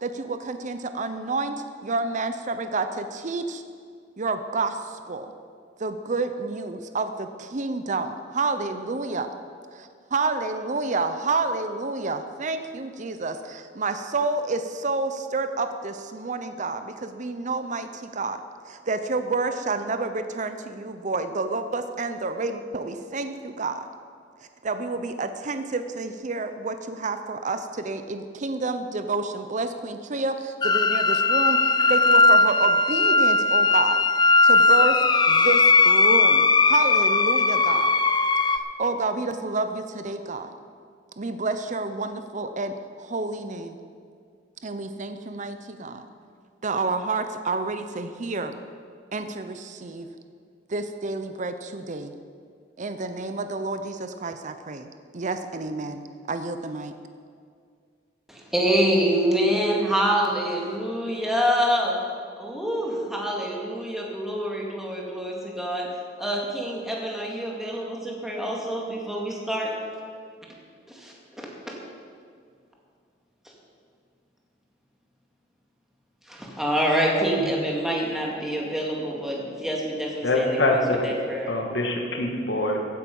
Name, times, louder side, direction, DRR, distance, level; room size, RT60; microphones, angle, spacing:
voice 1, 0.0-3.6 4.2-5.3 5.8-9.3 9.7-18.4 18.7-23.9 24.6-34.0 34.4-37.9 38.5-40.5 41.2-43.8 44.6-46.1 46.6-48.6 49.1-50.1 50.7-52.1 52.8-54.9 55.1-56.0 56.3-56.9, right 3 dB, 45° right, 9 dB, 0.7 m, -29 dB
sound 1, 30.6-38.6, left 3 dB, 25° left, 0.5 m, -18 dB
voice 2, 58.3-62.0 62.4-65.9 66.2-69.7 70.9-71.7 73.4-73.5 76.2-81.5, equal, ahead, -2 dB, 2.2 m, -26 dB
voice 3, 80.2-81.1 81.5-82.8, left 2 dB, 75° left, 1 dB, 2.1 m, -24 dB
15.5 x 9.4 x 5.5 m, 2.2 s
head